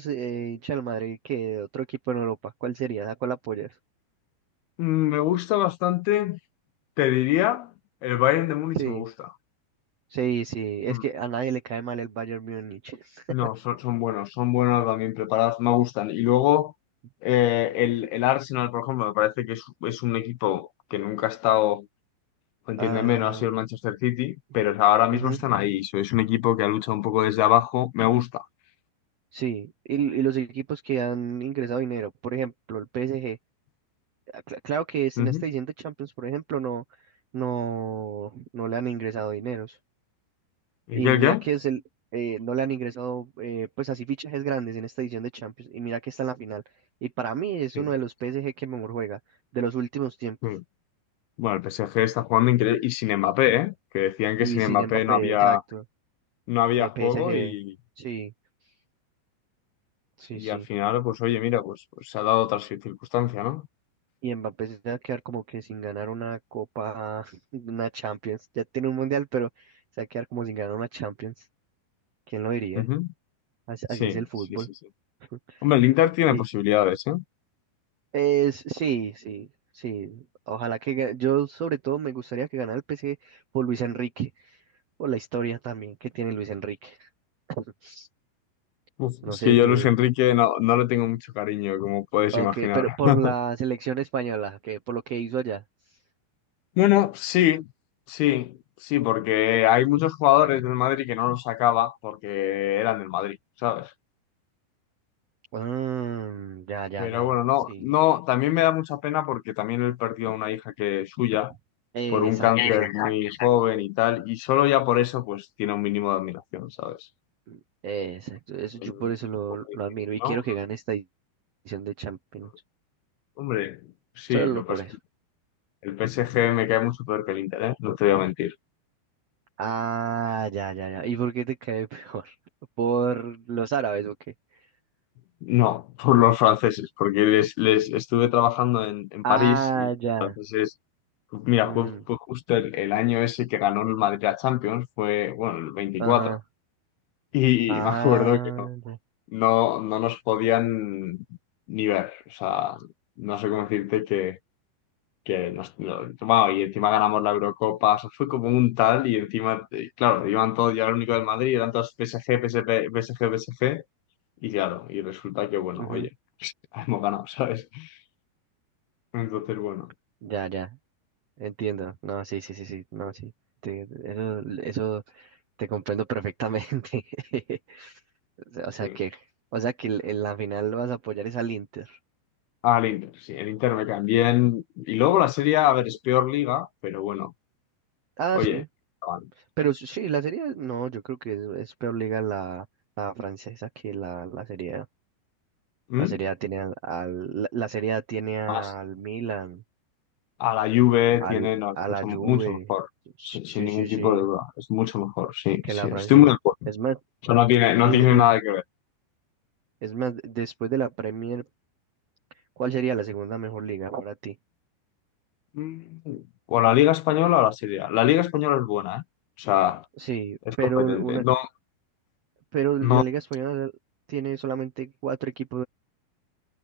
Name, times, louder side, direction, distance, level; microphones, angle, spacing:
voice 1, 0.0-3.7 8.7-9.0 10.1-13.2 22.8-23.5 25.1-25.4 29.3-33.4 34.3-36.8 37.3-39.8 40.9-41.8 42.1-46.6 47.0-49.2 49.5-50.6 54.4-55.8 56.7-57.5 58.0-58.3 60.2-60.7 64.2-71.4 72.3-72.8 73.7-74.7 75.5-75.7 76.3-76.4 78.1-79.5 79.7-84.6 85.0-87.1 87.5-88.1 89.2-89.9 92.3-95.6 105.5-107.4 107.7-107.9 111.9-112.9 117.5-117.6 117.8-121.0 121.6-122.5 124.3-125.0 129.6-132.3 132.8-134.1 139.2-140.4 141.6-142.0 146.0-146.4 147.7-149.0 165.7-166.1 170.2-170.8 171.4-173.3 173.6-178.0 178.5-179.2 179.5-182.0 188.2-188.7 189.6-192.6 193.0-194.9 196.0-199.6 201.2-201.5 201.7-202.7 203.2-204.2 205.6-206.3 206.7-207.0 207.8-208.3 209.8-211.4 212.6-214.3 220.0-221.2 222.5-223.7 224.1-225.6, right 8 dB, 70° right, 1.5 m, -30 dB
voice 2, 4.8-6.4 7.0-7.7 8.0-9.1 10.9-11.0 13.3-16.7 17.2-21.9 22.7-28.5 35.2-35.4 40.9-41.4 47.8-47.9 50.4-50.6 51.4-55.6 56.5-57.7 60.3-63.6 72.8-73.1 74.0-74.2 74.5-74.6 75.6-77.2 89.0-93.3 96.8-97.7 98.1-103.9 107.0-111.5 112.1-117.0 118.8-119.0 119.7-119.8 120.2-120.4 123.4-123.8 124.2-124.8 125.8-128.5 135.4-139.9 140.2-140.7 141.3-146.4 147.3-148.7 149.3-151.2 151.7-152.9 153.2-154.4 155.3-163.8 164.4-166.1 166.4-167.9 169.1-169.9 178.8-179.0 182.6-187.3 188.4-188.6 189.0-189.3 195.9-196.2 198.5-198.7 200.4-201.8 202.0-202.9 203.2-206.7 207.3-208.6 215.6-216.2 216.5-219.0 219.4-219.9 220.5-221.5 222.8-223.0, left 14 dB, 80° left, 2.8 m, -23 dB
omnidirectional pair, 4.6 m